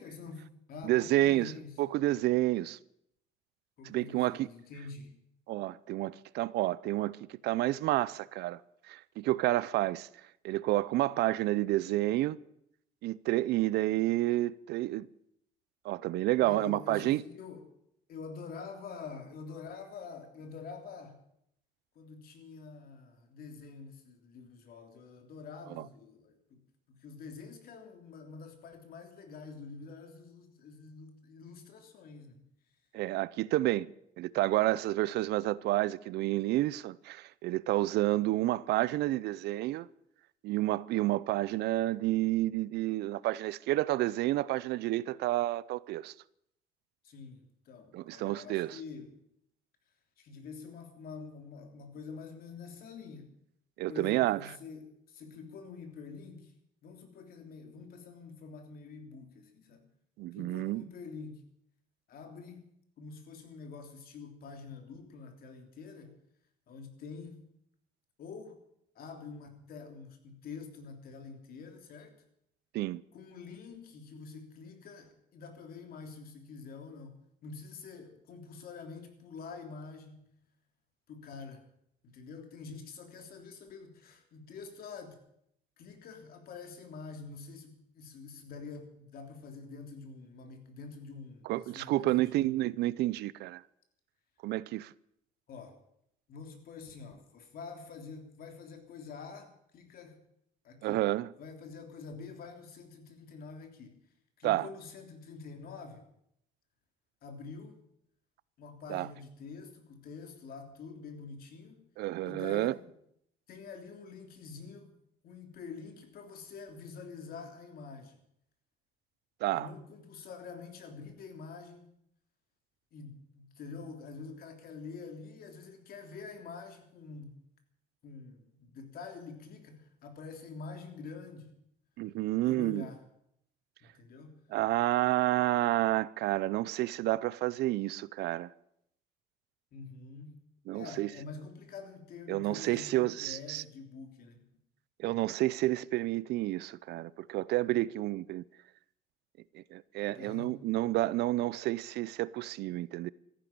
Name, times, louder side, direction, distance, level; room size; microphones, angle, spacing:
voice 1, 0.0-1.7 3.8-5.2 16.4-17.6 18.1-21.2 21.9-26.6 26.9-32.5 47.0-49.1 50.2-53.4 53.9-56.5 56.8-59.9 60.3-61.4 62.1-62.6 63.0-66.2 66.7-67.5 68.2-68.6 68.9-72.1 73.1-77.1 77.4-80.2 81.1-81.7 82.0-85.2 85.8-92.8 95.5-95.8 96.3-100.2 100.6-101.1 101.4-104.0 104.4-106.1 107.2-107.8 108.6-111.9 112.2-112.9 113.5-114.9 115.2-118.2 119.5-121.9 122.9-127.4 128.0-131.6 132.4-133.0 133.8-134.4 139.7-140.4 140.7-144.4 150.1-150.6, left 4 dB, 60° left, 3.3 m, -46 dB
voice 2, 0.8-1.5 1.8-2.8 3.8-4.5 5.5-8.6 8.9-10.1 10.4-12.4 13.0-15.1 15.8-17.2 25.8-25.9 32.9-33.9 34.2-39.9 40.4-46.1 47.9-48.8 53.8-54.4 60.2-60.8 72.7-73.0 91.5-93.6 94.4-94.9 100.8-101.3 104.4-104.7 108.9-109.1 112.0-112.7 119.4-119.7 132.0-132.9 134.5-138.5 140.7-141.1 142.3-143.6 145.0-148.4 149.5-153.1, right 16 dB, 75° right, 0.6 m, -30 dB
14.0 x 11.0 x 8.7 m
cardioid pair, 110°, 17 cm